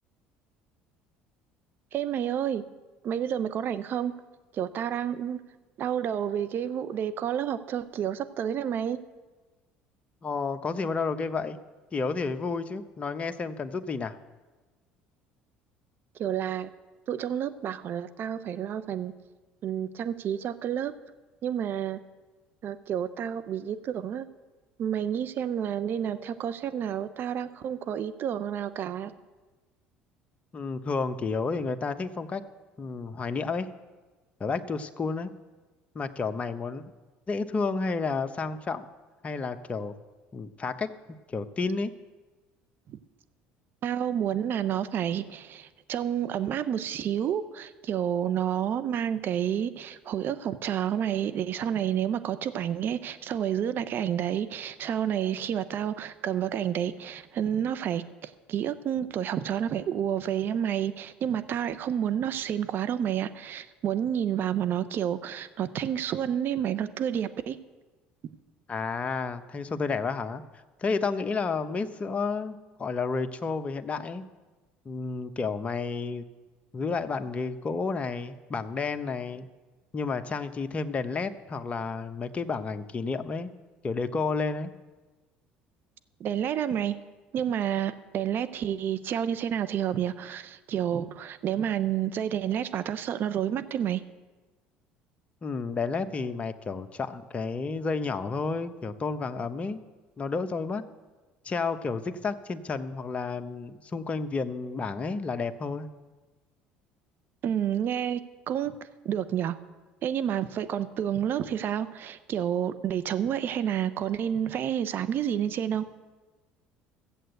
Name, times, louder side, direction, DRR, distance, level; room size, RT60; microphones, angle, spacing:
voice 1, 1.9-2.6 3.0-4.1 4.5-5.4 5.8-9.0 16.2-16.7 17.1-19.1 19.6-20.9 21.4-22.0 22.6-24.2 24.8-29.1 43.8-67.6 86.2-86.9 87.3-94.0 107.4-108.2 108.5-108.7 109.0-109.5 110.0-115.8, right 9 dB, 55° right, 12 dB, 0.8 m, -29 dB
voice 2, 10.2-11.6 11.9-14.1 30.5-32.4 32.8-33.7 34.4-35.3 35.9-36.8 37.3-38.8 39.2-39.9 40.3-40.9 41.3-41.9 68.7-70.4 70.8-74.3 74.8-76.2 76.7-79.5 79.9-83.5 83.8-84.7 95.4-99.8 100.2-100.8 101.4-105.9, left 4 dB, 30° left, 8 dB, 1.0 m, -31 dB
14.5 x 7.9 x 7.9 m, 1.2 s
supercardioid pair, 75°, 4 cm